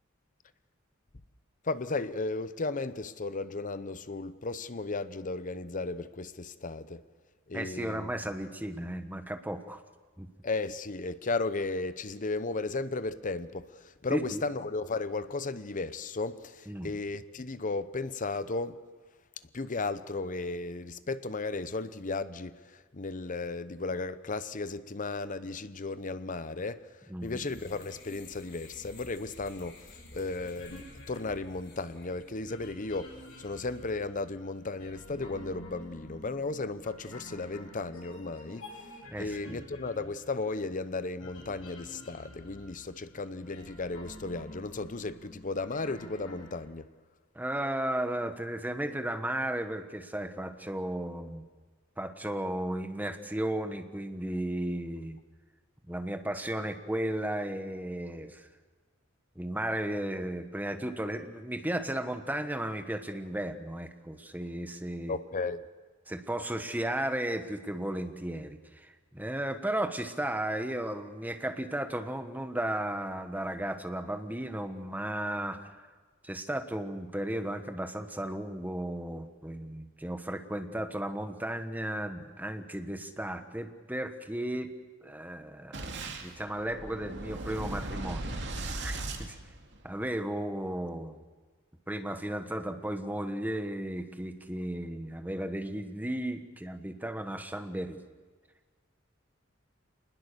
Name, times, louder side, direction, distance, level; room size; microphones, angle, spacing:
voice 1, 1.6-7.0 7.5-8.1 10.4-18.8 19.5-26.9 27.2-38.7 39.2-46.9 65.1-65.6, left 3 dB, 40° left, 0.8 m, -35 dB
voice 2, 7.5-9.8 10.2-10.3 14.1-14.4 16.7-16.9 27.1-27.4 39.0-39.6 47.3-51.4 52.0-55.2 55.9-58.4 59.3-65.2 66.1-75.9 76.2-84.7 85.0-89.0 89.8-91.2 91.9-98.0, right 1 dB, 10° right, 1.3 m, -35 dB
sound 1, 27.2-33.9, left 2 dB, 55° left, 4.9 m, -53 dB
sound 2, 30.4-46.7, left 1 dB, 80° left, 6.9 m, -50 dB
Boom, 85.7-90.1, right 2 dB, 60° right, 2.4 m, -38 dB
26.5 x 20.5 x 6.8 m
head